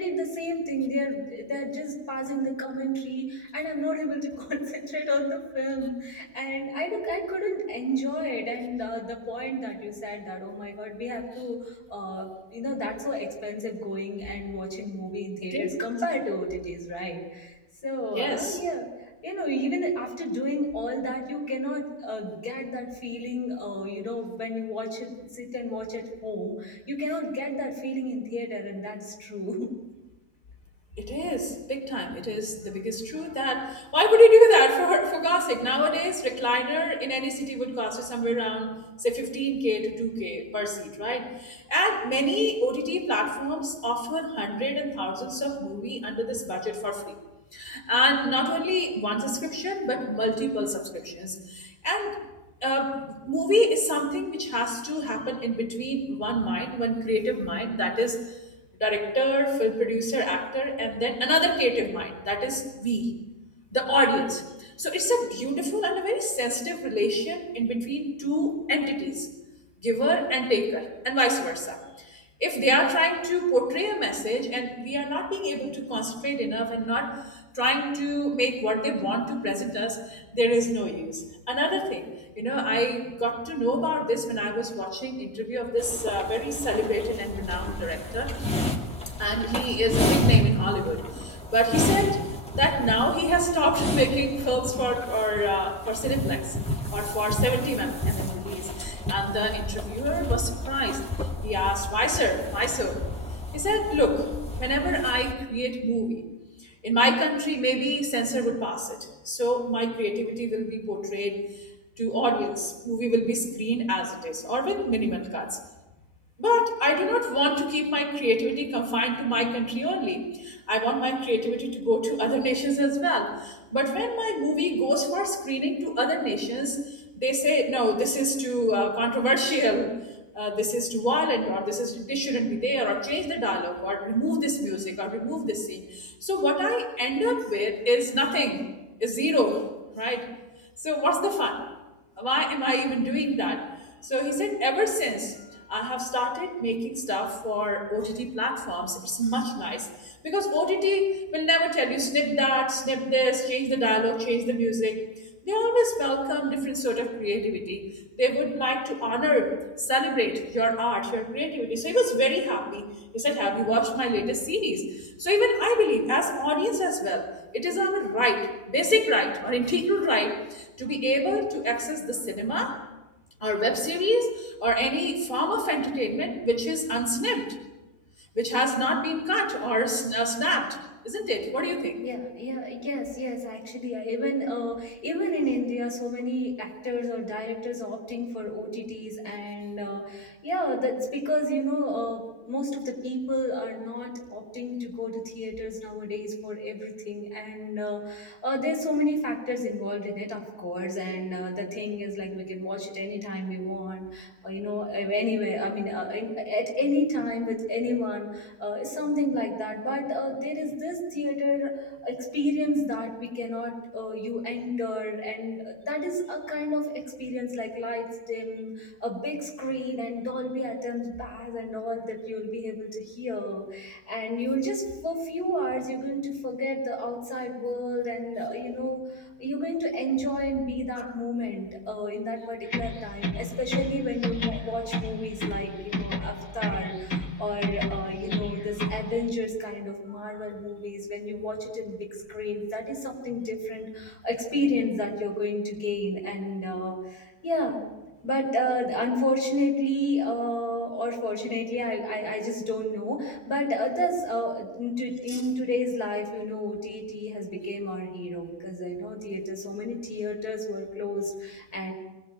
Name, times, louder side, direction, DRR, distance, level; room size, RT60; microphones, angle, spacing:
voice 1, 0.0-18.9 19.2-29.6 182.0-247.8 248.2-261.9, left 1 dB, 90° left, 3 dB, 6.0 m, -31 dB
voice 2, 18.1-18.6 31.0-47.1 47.5-52.2 52.6-58.4 58.8-63.1 63.7-69.3 69.8-82.1 82.4-88.6 89.2-92.2 92.5-96.6 96.9-103.0 103.5-104.3 104.6-106.2 106.8-111.7 112.0-115.6 116.4-129.9 130.3-138.6 139.0-139.6 139.9-140.3 140.8-141.6 142.2-143.7 144.0-155.1 155.4-157.8 158.2-172.8 173.4-177.6 178.3-180.8 181.0-182.0 231.0-231.1 255.3-255.4, equal, 30° left, 3 dB, 4.7 m, -26 dB
sound 1, 85.8-105.3, left 1 dB, 5° left, 2.7 m, -30 dB
sound 2, 232.6-234.0 234.2-235.7 235.9-237.3 237.6-239.0, left 2 dB, 70° left, 3.4 m, -30 dB
25.5 x 21.5 x 9.3 m, 1.1 s
omnidirectional pair, 1.6 m